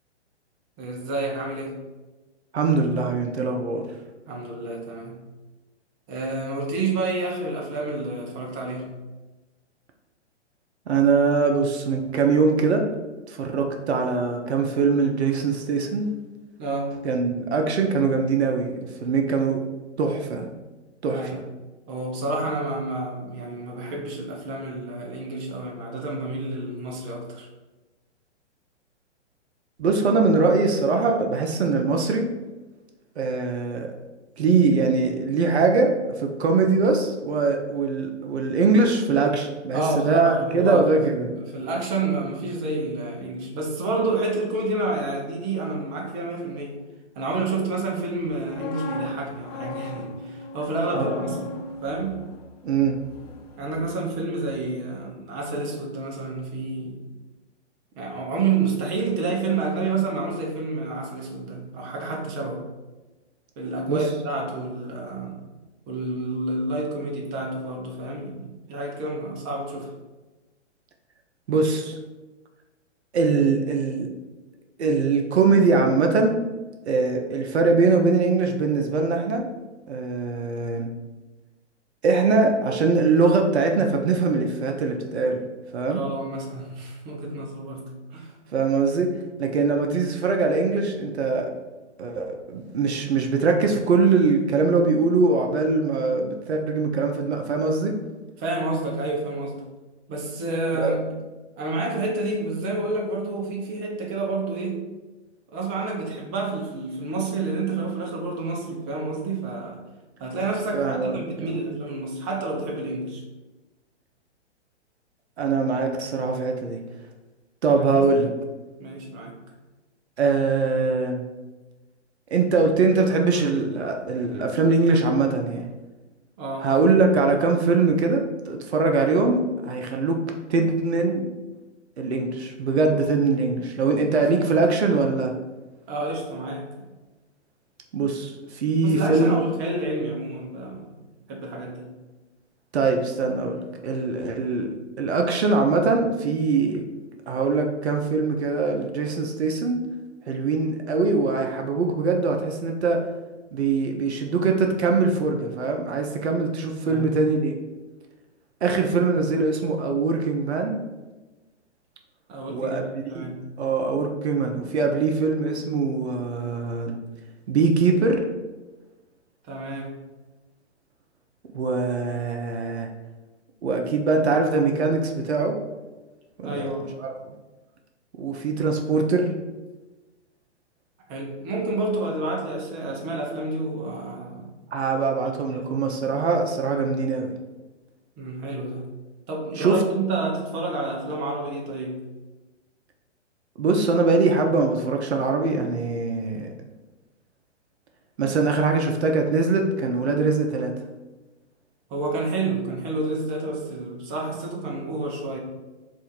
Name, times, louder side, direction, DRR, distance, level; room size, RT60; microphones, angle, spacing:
voice 1, 0.8-1.8 4.3-5.3 6.1-8.9 16.6-17.0 21.1-21.4 21.9-27.5 39.7-46.8 47.1-51.4 51.8-52.3 53.6-57.0 58.0-62.7 63.6-65.4 65.9-69.9 85.9-88.3 98.4-99.7 100.1-101.1 101.6-104.8 105.5-109.8 110.2-113.2 117.7-118.1 118.8-119.4 126.4-126.7 134.1-134.5 135.9-136.7 138.8-140.9 141.3-142.0 156.8-157.2 162.3-162.8 163.1-163.5 169.4-170.0 176.4-177.0 181.1-184.5 185.2-185.7 188.2-188.9 189.3-192.1 201.9-205.4, right 3 dB, 25° right, -1 dB, 0.7 m, -29 dB
voice 2, 2.5-3.8 10.9-12.9 13.3-16.1 17.0-18.7 19.0-19.6 20.0-20.5 21.0-21.4 29.8-32.3 33.2-33.9 34.4-41.4 50.9-51.4 52.6-53.0 63.9-64.0 71.5-72.0 73.1-74.1 74.8-76.4 76.9-79.5 79.9-80.9 82.0-85.4 85.7-86.0 88.5-89.1 89.4-91.5 92.0-97.9 100.7-100.9 110.7-111.5 115.4-116.8 117.6-118.3 120.2-121.3 122.3-125.7 126.6-130.2 130.5-131.3 132.0-135.3 137.9-139.3 142.7-144.7 145.0-146.8 147.3-149.8 150.3-153.0 153.5-157.5 158.6-160.8 162.5-163.3 163.6-167.0 167.5-168.2 171.5-172.9 173.6-175.6 176.4-177.1 178.2-179.3 184.7-187.3 189.6-189.8 193.6-196.5 198.2-200.7, right 4 dB, 65° right, 3 dB, 0.6 m, -22 dB
sound 1, 48.2-54.2 54.5-54.7, left 3 dB, 35° left, 0.4 m, -37 dB
3.6 x 2.5 x 4.3 m, 1.2 s
figure-of-eight pair, 120°, 35 cm